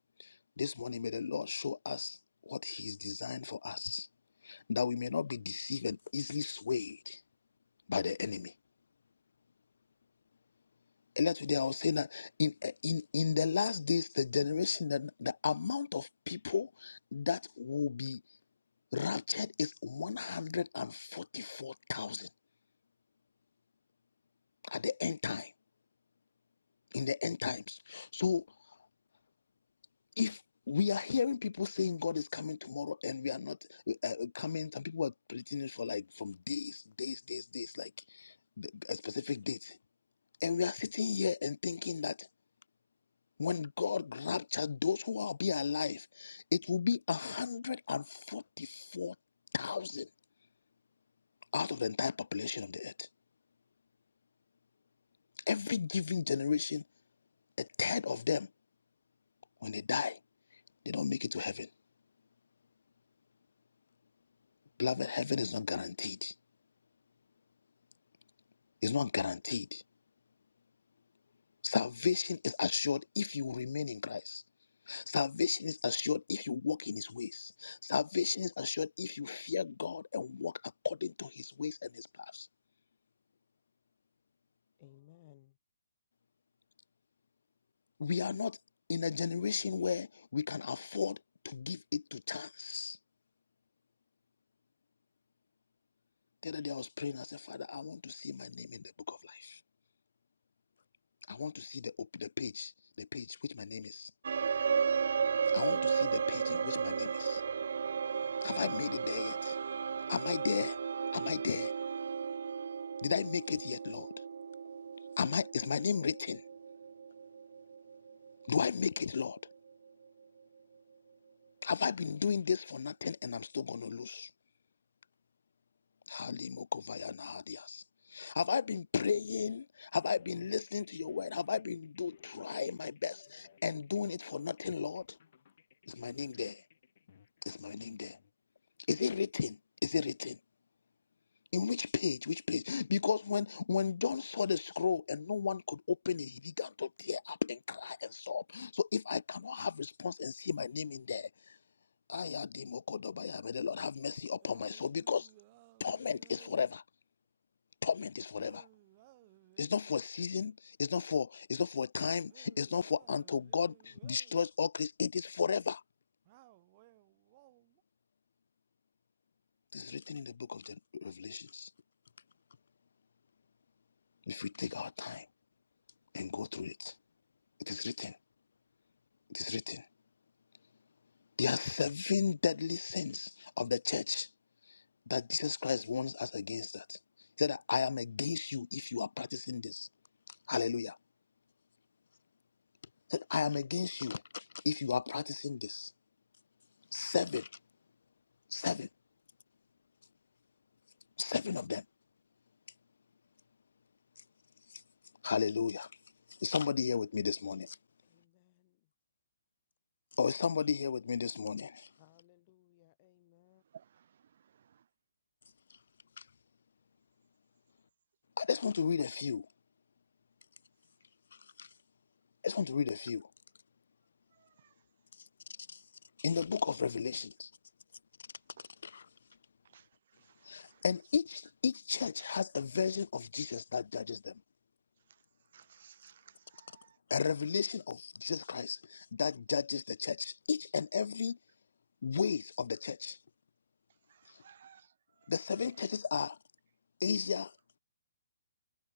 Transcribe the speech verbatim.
This morning, may the Lord show us what He's designed for us, that we may not be deceived and easily swayed by the enemy. Earlier today, I was saying that in in in the last days, the generation, the, the amount of people that will be raptured is one hundred forty-four thousand at the end time. In the end times. So, if we are hearing people saying God is coming tomorrow and we are not uh, coming, some people are predicting it for like from days, days, days, days, like a specific date. And we are sitting here and thinking that when God raptures those who will be alive, it will be one hundred forty-four thousand out of the entire population of the earth. Every given generation, a third of them, when they die, they don't make it to heaven. Beloved, heaven is not guaranteed. It's not guaranteed. Salvation is assured if you remain in Christ. Salvation is assured if you walk in His ways. Salvation is assured if you fear God and walk according to His ways and His paths. Amen. We are not in a generation where we can afford to give it to chance. The other day I was praying, I said, Father, I want to see my name in the book of life. I want to see the the page, the page which my name is. I want to see the page in which my name is. Have I made it there yet? Am I there? Am I there? Did I make it yet, Lord? Am I? Is my name written? Do I make it, Lord? Have I been doing this for nothing and I'm still going to lose? Have I been praying? Have I been listening to your word? Have I been do, trying my best and doing it for nothing, Lord? Is my name there? Is my name there? Is it written? Is it written? In which page? Which page? Because when, when John saw the scroll and no one could open it, he began to tear up and cry and sob. So if I cannot have response and see my name in there, may the Lord have mercy upon my soul, because torment is forever. Torment is forever. It's not for a season. It's not for it's not for a time. It's not for until God destroys all creation. It is forever. This is written in the book of the Revelations. If we take our time and go through it, it is written. It is written. There are seven deadly sins of the church that Jesus Christ warns us against that. He said that I am against you if you are practicing this. Hallelujah. He said, I am against you if you are practicing this. Seven. Seven. Seven of them. Hallelujah. Is somebody here with me this morning? Amen. Or is somebody here with me this morning? Hallelujah. Amen. I just want to read a few. I just want to read a few. In the book of Revelations. And each, each church has a version of Jesus that judges them. A revelation of Jesus Christ that judges the church. Each and every ways of the church. The seven churches are Asia,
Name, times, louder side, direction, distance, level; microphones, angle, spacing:
voice 1, 0.2-2.2 2.5-4.1 4.4-7.2 7.9-8.5 11.2-18.2 18.9-22.3 24.6-25.5 26.9-28.5 30.2-30.4 30.7-39.8 40.4-42.3 43.4-49.1 49.5-50.1 51.5-53.1 55.5-56.8 57.6-58.5 59.6-60.2 60.9-61.7 64.8-66.3 68.8-69.8 71.6-74.4 74.9-82.5 88.0-88.6 88.9-91.2 91.4-93.0 96.4-99.6 101.3-102.7 103.0-104.1 105.5-107.4 108.4-109.6 110.1-110.8 111.1-111.7 113.0-114.1 115.2-116.4 118.5-119.4 121.6-124.3 126.1-127.8 128.1-135.2 135.9-136.6 137.4-138.2 138.9-140.4 141.5-151.3 152.1-155.3 155.8-156.8 157.8-158.7 159.6-165.8 169.7-171.7 174.3-175.3 176.1-176.9 177.6-178.2 179.3-179.9 181.4-184.3 184.7-184.8 185.1-187.0 187.4-189.9 190.3-191.0 193.1-195.9 196.9-197.5 198.5-198.9 201.2-201.8 205.2-205.9 206.4-207.8 210.2-211.9 216.2-216.3 218.4-219.4 221.6-221.7 222.4-223.2 225.7-225.8 226.2-227.5 230.4-234.4 237.1-241.4 242.0-243.2 245.3-246.4 247.0-247.5, left 6 dB, 70° left, 0.7 m, -34 dB
voice 2, 84.8-85.6 208.0-208.9 212.0-213.6, left 17 dB, 25° left, 2.5 m, -62 dB
sound 1, 104.2-119.0, right 6 dB, 70° right, 0.4 m, -34 dB
sound 2, 130.0-138.3, left 9 dB, 45° left, 1.6 m, -62 dB
sound 3, 154.4-156.8 158.4-160.0 162.2-164.5 166.3-167.8, right 18 dB, 25° right, 1.1 m, -62 dB
voice 3, 213.7-214.3 214.6-214.8 223.0-223.1 224.3-224.9 228.6-228.8 229.6-230.9 232.2-232.3 235.0-237.0 243.9-245.9 247.3-247.4, right 8 dB, 50° right, 5.5 m, -60 dB
hypercardioid pair, 180°, 0 cm